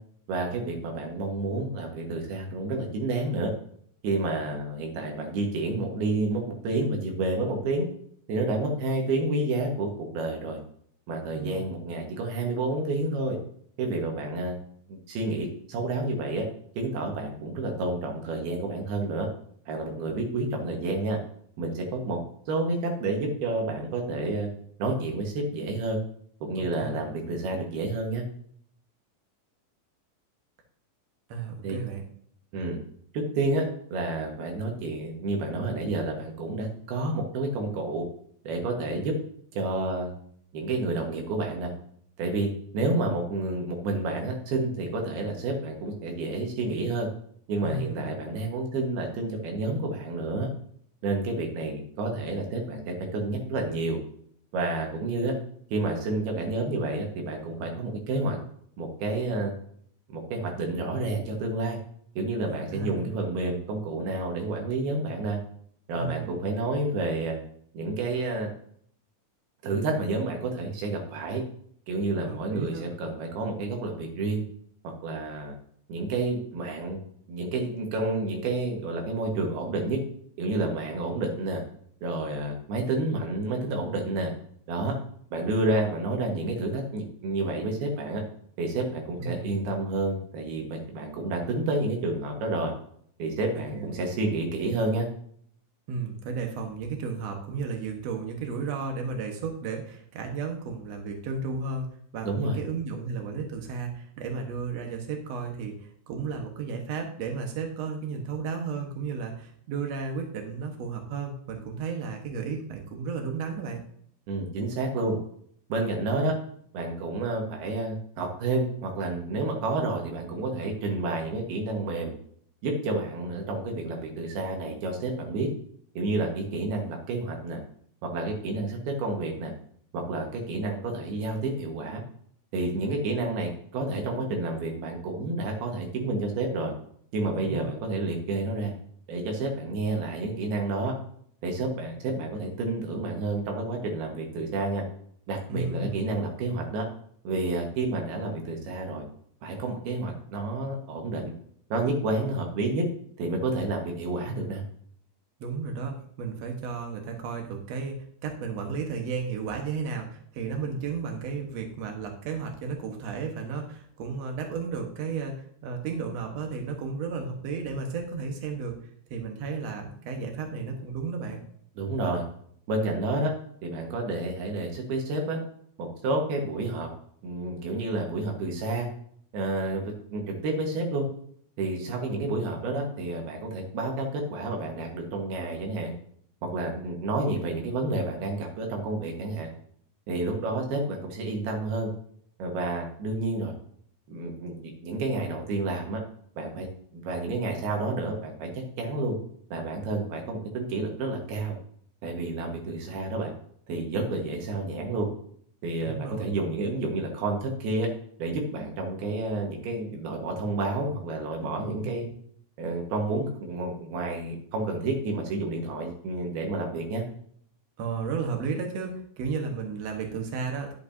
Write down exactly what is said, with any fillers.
Và cái việc mà bạn mong muốn làm việc từ xa cũng rất là chính đáng nữa. Khi mà hiện tại bạn di chuyển một đi mất một tiếng và chiều về mất một tiếng, thì nó đã mất hai tiếng quý giá của cuộc đời rồi. Mà thời gian một ngày chỉ có hai mươi bốn tiếng thôi. Cái việc mà bạn, à, suy nghĩ thấu đáo như vậy á, chứng tỏ bạn cũng rất là tôn trọng thời gian của bản thân nữa. Bạn là một người biết quý trọng thời gian nha. Mình sẽ có một số cái cách để giúp cho bạn có thể, ơ, nói chuyện với sếp dễ hơn, cũng như là làm việc từ xa được dễ hơn nhé. À, ô Thì bạn. ừm, trước tiên á là phải nói chuyện như bạn nói hồi nãy giờ là bạn cũng đã có một số cái công cụ để có thể giúp cho những cái người đồng nghiệp của bạn nè. Tại vì nếu mà một người một mình bạn á xin thì có thể là sếp bạn cũng sẽ dễ suy nghĩ hơn, nhưng mà hiện tại bạn đang muốn xin là xin cho cả nhóm của bạn nữa, nên cái việc này có thể là sếp bạn sẽ phải cân nhắc rất là nhiều. Và cũng như á, khi mà xin cho cả nhóm như vậy á, thì bạn cũng phải có một cái kế hoạch, một cái, ơ một cái hoạch định rõ ràng cho tương lai, kiểu như là, bạn sẽ À, dùng cái phần mềm, công cụ nào để quản lý nhóm bạn nè. Rồi bạn cũng phải nói về, à, những cái, a, thử thách mà nhóm bạn có thể sẽ gặp phải, kiểu như là, hợp mỗi lý người sẽ ha. cần phải có một cái góc làm việc riêng, hoặc là những cái mạng, những cái công những cái, gọi là, cái môi trường ổn định nhất, kiểu như là, mạng ổn định nè, rồi, à, máy tính mạnh, máy tính ổn định nè. Đó, bạn đưa ra, bạn nói ra những cái thử thách như như vậy với sếp bạn á, thì sếp bạn cũng sẽ yên tâm hơn, tại vì bạn bạn cũng đã tính tới những cái trường hợp đó rồi, thì sếp bạn cũng sẽ suy nghĩ kỹ hơn nhá. Ừm, phải đề phòng những cái trường hợp cũng như là dự trù những cái rủi ro để mà đề xuất để cả nhóm cùng làm việc trơn tru hơn bằng Đúng những rồi, cái ứng dụng hay là quản lý từ xa để mà đưa ra cho sếp coi thì cũng là một cái giải pháp để mà sếp có cái nhìn thấu đáo hơn, cũng như là đưa ra quyết định nó phù hợp hơn. Mình cũng thấy là cái gợi ý của bạn cũng rất là đúng đắn đó bạn. ừm, chính xác luôn. Bên cạnh đó đó, bạn cũng, ơ, phải, a, học thêm, hoặc là nếu mà có rồi thì bạn cũng có thể trình bày những cái kỹ năng mềm giúp cho bạn ở trong cái việc làm việc từ xa này cho sếp bạn biết. Kiểu như là cái kỹ năng lập kế hoạch nè, hoặc là cái kỹ năng sắp xếp công việc nè, hoặc là cái kỹ năng có thể giao tiếp hiệu quả. Thì những cái kỹ năng này có thể trong quá trình làm việc bạn cũng đã có thể chứng minh cho sếp rồi, nhưng mà bây giờ bạn có thể liệt kê nó ra để cho sếp bạn nghe lại những kỹ năng đó, để sếp bạn sếp bạn có thể tin tưởng bạn hơn trong cái quá trình làm việc từ xa nha. Đặc biệt là cái kỹ Ừm. năng lập kế hoạch đó, vì, à, khi mà đã làm việc từ xa rồi, phải có một kế hoạch nó ổn định, nó nhất quán, nó hợp lý nhất thì mới có thể làm việc hiệu quả được nè. Đúng rồi đó, mình phải cho người ta coi được cái cách mình quản lý thời gian hiệu quả như thế nào, thì nó minh chứng bằng cái việc mà lập kế hoạch cho nó cụ thể và nó cũng, ờ, đáp ứng được cái, ơ, ờ, tiến độ nộp á, thì nó cũng rất là hợp lý để mà sếp có thể xem được. Thì mình thấy là cái giải pháp này nó cũng đúng đó bạn. Đúng rồi. Bên cạnh đó đó, thì bạn có để hãy đề xuất với sếp á, một số cái buổi họp, ừm, kiểu như là, buổi họp từ xa, ờ, v trực tiếp với sếp luôn. Thì sau khi những cái buổi họp đó đó, thì, à, bạn có thể báo cáo kết quả mà bạn đạt được trong ngày chẳng hạn, hoặc là, ừm, nói gì về những cái vấn đề bạn đang gặp ở trong công việc chẳng hạn. Thì lúc đó sếp bạn cũng sẽ yên tâm hơn. Ờ, và đương nhiên rồi, ừm, những những cái ngày đầu tiên làm á, bạn phải và những cái ngày sau đó nữa, bạn phải chắc chắn luôn là bản thân phải có một cái tính kỷ luật rất là cao. Tại vì làm việc từ xa đó bạn, thì rất là dễ sao nhãng luôn. Thì, à, Đúng bạn có thể rồi. dùng những cái ứng dụng như là Kentucky á, để giúp bạn trong cái, a, những cái loại bỏ thông báo, hoặc là loại bỏ những cái, ờ, mong muốn ng ngoài không cần thiết khi mà sử dụng điện thoại, ừm, để mà làm việc nhé. Ờ, rất là hợp lý đó chứ, kiểu như là, mình làm việc từ xa đó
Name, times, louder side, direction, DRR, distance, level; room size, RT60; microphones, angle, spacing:
voice 1, 0.3-3.5 4.0-7.9 8.3-10.6 11.1-13.4 13.8-14.5 14.9-16.5 16.8-19.3 19.7-21.2 21.6-22.2 22.5-24.5 24.8-26.0 26.4-28.2 31.6-31.8 32.5-32.8 33.1-38.1 38.5-39.2 39.5-40.1 40.5-41.7 42.2-47.1 47.5-50.5 51.0-54.0 54.5-55.4 55.7-58.4 58.8-59.5 60.1-61.8 62.2-65.4 65.9-67.4 67.7-68.5 69.6-71.4 71.9-74.4 75.0-75.5 75.9-77.0 77.3-80.0 80.4-81.6 82.0-84.3 84.7-85.0 85.3-88.2 88.6-92.7 93.2-95.1 102.2-102.6 114.3-115.2 115.7-116.4 116.7-122.1 122.6-125.5 126.0-127.6 128.0-129.5 129.9-132.0 132.5-136.7 137.1-138.7 139.1-141.0 141.4-144.8 145.3-146.9 147.3-149.1 149.4-151.2 151.7-152.9 153.2-154.6 171.8-172.2 172.7-173.3 173.6-175.4 175.8-176.9 177.2-178.9 179.3-181.1 181.6-185.9 186.5-189.5 190.1-191.9 192.4-193.5 194.1-196.0 196.4-196.7 196.9-198.5 198.8-199.2 199.5-201.6 202.0-203.3 203.7-205.1 205.6-207.9 208.2-212.1 212.6-217.0, right 2 dB, 85° right, 1 dB, 3.5 m, -29 dB
voice 2, 11.4-11.8 20.1-20.2 26.8-27.0 31.3-32.0 47.6-48.1 62.5-63.1 66.0-66.4 72.3-72.9 89.2-89.7 93.6-93.9 95.9-101.9 102.1-113.8 137.4-137.7 145.5-146.2 155.4-168.8 169.1-171.4 205.8-206.4 211.5-212.1 217.8-220.7, right 5 dB, 55° right, 3 dB, 2.1 m, -33 dB
10.5 x 7.9 x 2.8 m, 0.63 s
omnidirectional pair, 4.3 m